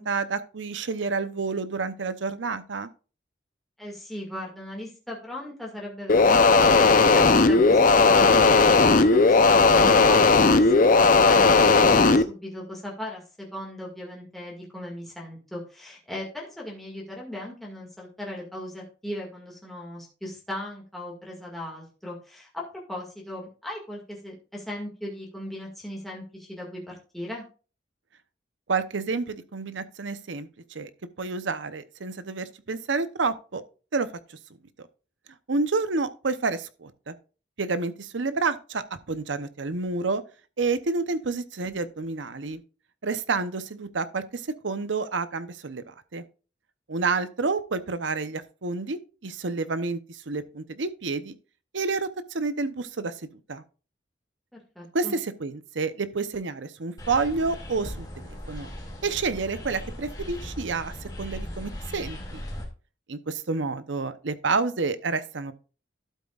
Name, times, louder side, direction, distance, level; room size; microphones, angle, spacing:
voice 1, 0.0-2.9 28.7-30.9 31.2-33.6 33.9-34.4 34.8-34.9 35.5-37.1 37.6-40.2 40.6-42.6 43.0-46.2 46.9-51.4 51.7-53.6 54.9-58.7 59.0-62.4 63.1-65.5, right 4 dB, 80° right, 0.8 m, -29 dB
voice 2, 3.8-22.6 22.9-27.5 47.2-47.3 54.5-55.1, left 1 dB, ahead, 2.0 m, -38 dB
sound 1, 6.1-12.2, left 4 dB, 45° left, 0.6 m, -17 dB
sound 2, 57.0-62.7, left 1 dB, 20° left, 2.3 m, -38 dB
12.0 x 7.9 x 2.4 m
head